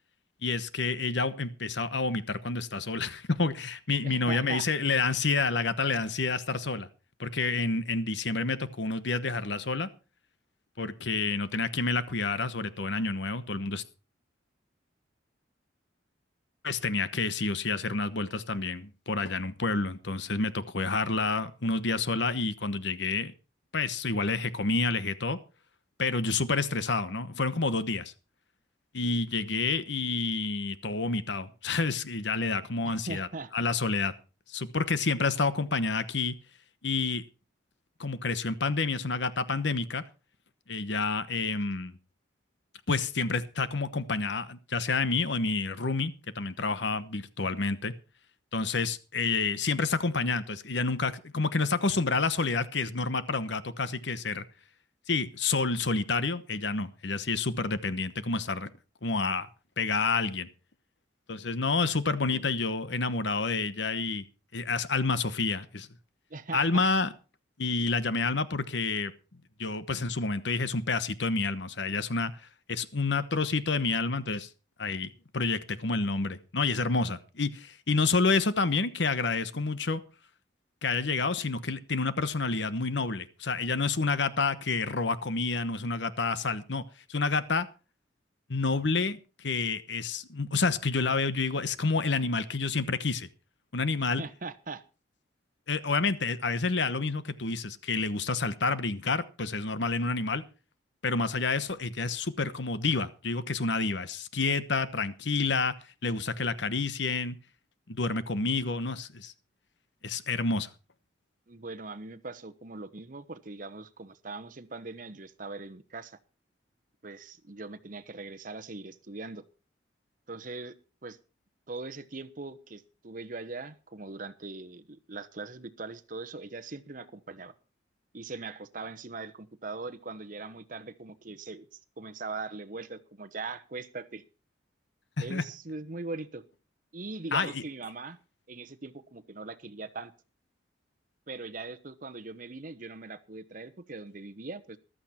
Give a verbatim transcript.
Y es que ella empieza a vomitar cuando está sola. Como que mi, mi novia me dice, le da ansiedad, la gata le da ansiedad estar sola. Porque en, en diciembre me tocó unos días dejarla sola porque no tenía quien me la cuidara, sobre todo en Año Nuevo. Todo el mundo es- pues, tenía que sí o sí hacer unas vueltas también por allá en un pueblo. Entonces me tocó dejarla unos días sola y cuando llegué, pues igual le dejé comida, le dejé todo, pero yo súper estresado, ¿no? Fueron como dos días. Y llegué y todo vomitado, ¿sabes? Y ya le da como ansiedad a la soledad. Su- Porque siempre ha estado acompañada aquí y como creció en pandemia, es una gata pandémica, ella em, pues siempre está como acompañada ya sea de mí o de mi roomie, que también trabaja virtualmente. Entonces, eh, siempre está acompañada. Entonces, ella nunca, como que no está acostumbrada a la soledad, que es normal para un gato casi que ser, sí, sol, solitario. Ella no, ella sí es súper dependiente, como estar como a, pegada a alguien. Entonces, no, es súper bonita y yo enamorado de ella y eh, es Alma Sofía. Es Alma y la llamé Alma porque yo pues en su momento dije es un pedacito de mi alma, o sea, ella es una, es un trocito de mi alma, entonces ahí proyecté como el nombre, ¿no? Y es hermosa. Y, y no solo eso también, que agradezco mucho que haya llegado, sino que le- tiene una personalidad muy noble. O sea, ella no es una gata que roba comida, no es una gata sal, no, es una gata noble que es, o sea, es que yo la veo, yo digo, es como el animal que yo siempre quise. Un animal, eh, obviamente, a veces le da lo mismo que tú dices, que le gusta saltar, brincar, pues es normal en un animal, pero más allá de eso, ella es súper como diva. Yo digo que es una diva, es quieta, tranquila, le gusta que la acaricien, duerme conmigo, ¿no? Es, es, es hermosa. Bueno, a mí me pasó como lo mismo porque, digamos, como estábamos en pandemia, yo estaba era en mi casa, pues yo me tenía que regresar a seguir estudiando. Entonces, pues todo ese tiempo que estuve yo allá, como durante las clases virtuales y todo eso, ella siempre me acompañaba y se me acostaba encima del computador y cuando ya era muy tarde como que se comenzaba a darle vueltas, como ya, acuéstate. Es, es muy bonito. Y Ah, digamos que y, mi mamá en ese tiempo como que no la quería tanto, pero ya después cuando yo me vine, yo no me la pude traer porque donde vivía, pues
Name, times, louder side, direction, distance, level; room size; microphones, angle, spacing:
voice 1, 0.4-6.9 7.2-9.9 10.8-13.8 16.6-23.3 23.7-25.4 26.0-28.1 28.9-33.3 33.5-34.1 34.5-36.3 36.8-37.2 38.0-40.0 40.7-41.9 42.9-47.9 48.5-54.4 55.1-58.7 59.0-59.5 59.8-60.5 61.3-64.2 64.5-65.9 66.5-67.1 67.6-69.1 69.6-72.3 72.7-74.5 74.8-80.0 80.8-86.8 87.1-87.7 88.5-93.3 93.7-94.2 95.7-100.4 101.0-105.7 106.0-107.4 107.9-109.3 110.0-110.7 135.2-135.4 137.3-137.6, left 3 dB, 70° left, 1.1 m, -29 dB
voice 2, 4.0-4.6 5.0-5.1 32.8-33.5 62.3-62.4 66.3-66.9 94.0-94.8 111.5-116.2 117.0-119.4 120.3-120.7 121.0-121.2 121.7-127.5 128.1-134.2 135.2-136.4 136.9-138.2 138.5-140.1 141.3-144.8, right 3 dB, 45° right, 1.0 m, -41 dB
14.5 x 12.5 x 4.3 m
head